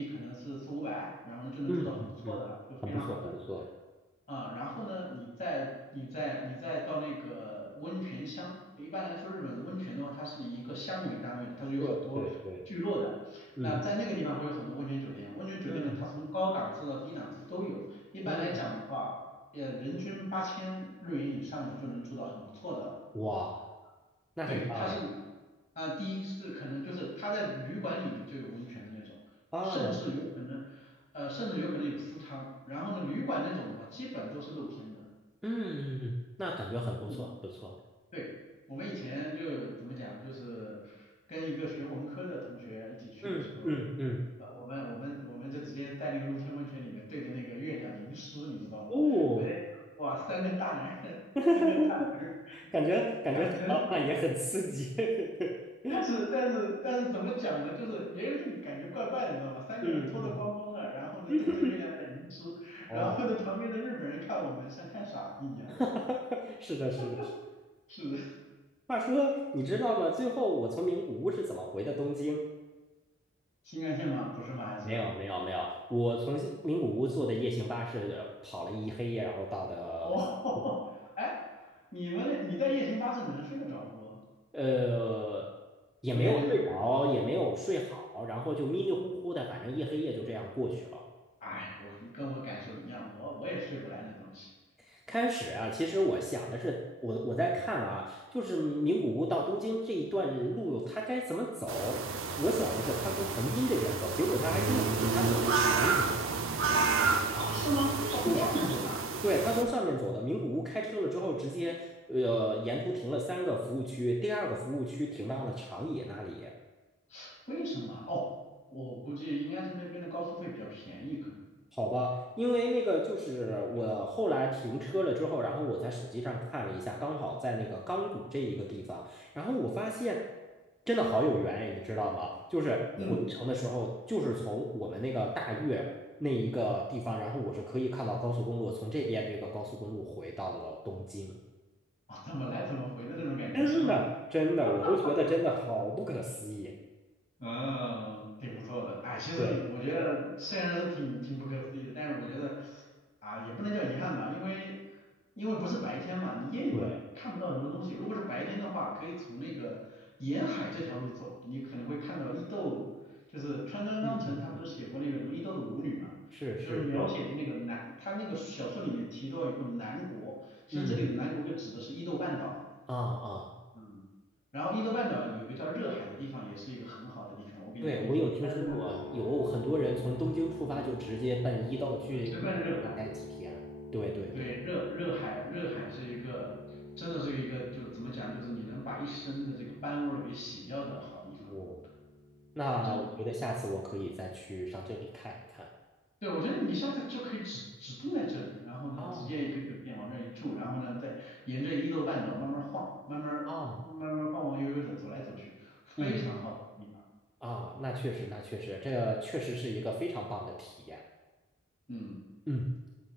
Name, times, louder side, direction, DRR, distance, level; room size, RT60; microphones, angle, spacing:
voice 1, 0.0-3.3 4.3-12.2 12.7-19.2 19.5-22.9 24.5-25.1 25.8-29.2 29.6-35.1 37.0-37.3 38.1-38.3 38.7-41.0 41.3-43.8 44.4-48.9 49.3-49.6 50.0-51.2 51.6-52.3 53.3-53.8 55.9-65.7 67.1-67.2 67.9-68.3 73.6-75.0 80.0-84.2 86.1-86.6 91.4-94.5 107.3-109.0 117.1-118.3 118.7-121.4 133.0-133.2 142.1-144.0 144.6-144.9 147.4-152.8 153.2-154.8 155.4-162.9 163.3-166.1 166.6-172.6 173.7-174.0 174.5-178.8 180.7-180.9 182.3-183.0 184.3-186.6 187.0-191.4 192.8-193.0 196.2-203.5 203.8-206.9 211.9-212.2, equal, 35° left, -4 dB, 2.3 m, -37 dB
voice 2, 1.7-2.4 2.8-3.6 11.8-12.6 13.6-13.8 15.7-15.9 18.3-18.5 23.1-23.6 24.4-25.0 29.5-29.9 35.4-37.8 43.2-44.3 48.9-49.5 51.4-52.2 52.5-56.0 59.8-60.4 61.3-61.8 62.9-63.2 65.7-67.2 68.9-72.5 74.8-80.1 84.5-85.5 86.0-91.0 94.9-106.3 108.2-108.5 109.2-116.5 121.7-130.3 130.9-135.9 136.2-141.4 143.5-146.7 149.4-149.6 156.7-157.0 164.0-164.3 166.3-167.1 170.7-171.0 172.9-173.5 177.8-182.3 183.0-183.6 183.9-184.5 191.5-191.8 192.6-195.7 199.0-199.3 203.5-203.8 206.0-206.2 207.4-211.0 212.5-212.8, equal, ahead, -4 dB, 0.5 m, -33 dB
sound 1, 101.7-109.6, right 4 dB, 80° right, 0.6 m, -30 dB
sound 2, 178.7-194.6, left 2 dB, 55° left, 0.7 m, -46 dB
9.0 x 9.0 x 2.4 m, 1.2 s
head